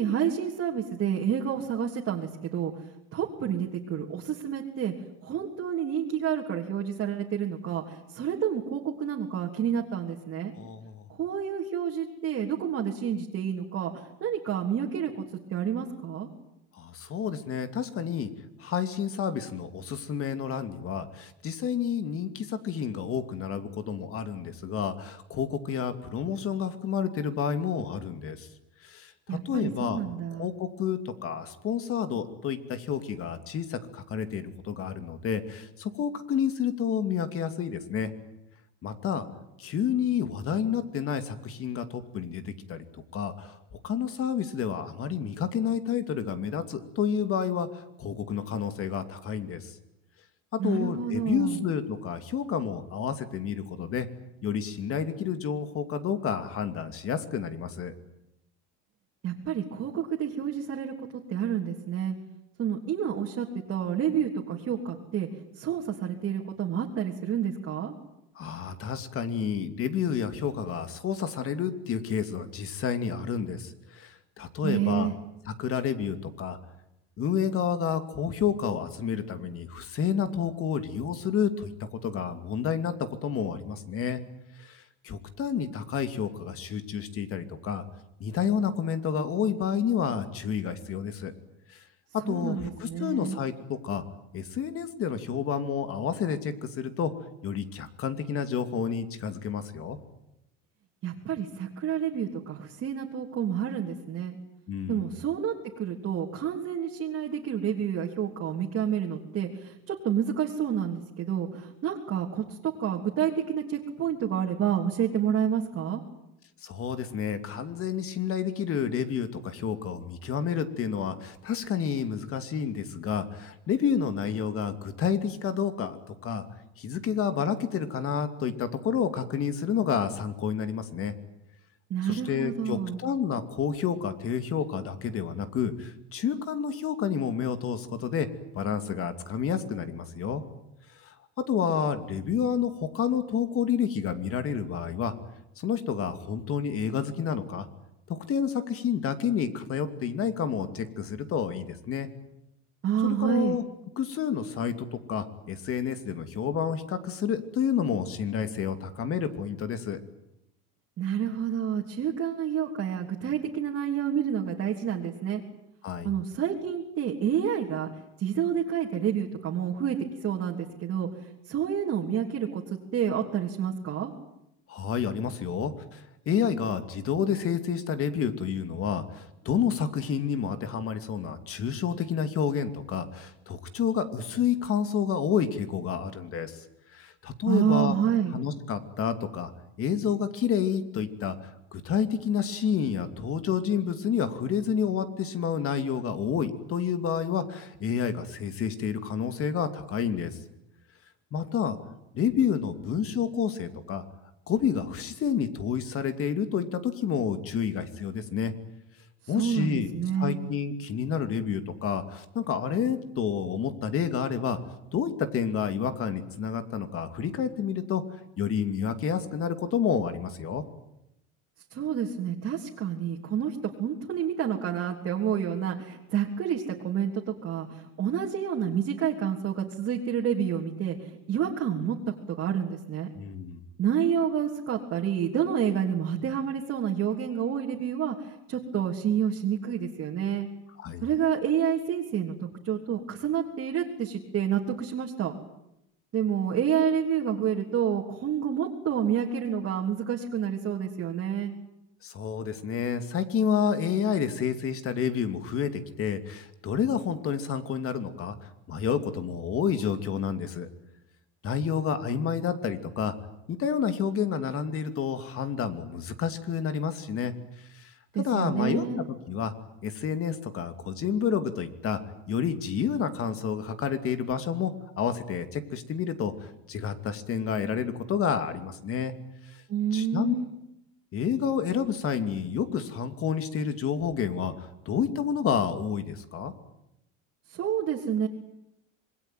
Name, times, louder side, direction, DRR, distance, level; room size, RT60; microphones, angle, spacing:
voice 1, 0.0-2.7 3.1-4.9 5.2-10.5 11.2-13.9 14.2-15.2 15.5-16.3 29.3-30.5 50.6-51.6 59.2-60.9 61.3-62.1 62.6-65.3 65.6-67.9 74.6-75.1 92.2-93.4 101.0-104.4 104.9-116.0 131.9-133.0 152.8-153.6 161.0-165.4 166.0-167.9 168.2-171.1 171.5-174.1 187.5-188.4 209.3-210.4 221.7-233.1 233.8-238.1 238.5-240.5 241.0-245.3 246.1-251.5 268.1-269.0 279.7-280.5 287.5-288.3, right 9 dB, 40° right, -1 dB, 3.3 m, -29 dB
voice 2, 10.5-11.1 16.7-18.3 18.6-28.5 28.8-30.0 30.3-38.1 38.8-39.3 39.6-43.6 43.8-49.7 50.5-54.1 54.4-57.9 68.4-75.1 75.6-76.6 77.2-84.2 84.6-87.9 88.2-91.3 91.7-91.8 92.1-94.0 94.3-97.1 97.4-100.0 104.7-105.1 116.6-126.0 126.2-126.5 126.8-131.1 132.0-138.3 138.5-140.4 141.0-141.1 141.5-145.1 145.6-147.7 148.1-152.1 153.0-153.6 154.0-160.0 165.8-166.1 174.7-186.6 186.9-187.9 188.3-189.5 189.8-200.3 201.3-201.8 202.1-204.0 204.5-208.5 209.3-214.6 214.9-218.0 218.4-220.6 233.2-233.6 240.8-241.0 252.0-260.7 261.4-263.1 263.5-267.3 267.7-267.9 268.2-269.5 269.8-272.0 272.3-276.3 276.7-279.1 279.9-280.3 281.1-286.5, left 7 dB, 40° left, 9 dB, 2.7 m, -29 dB
26.5 x 21.5 x 9.4 m, 0.82 s
supercardioid pair, 120°, 35 cm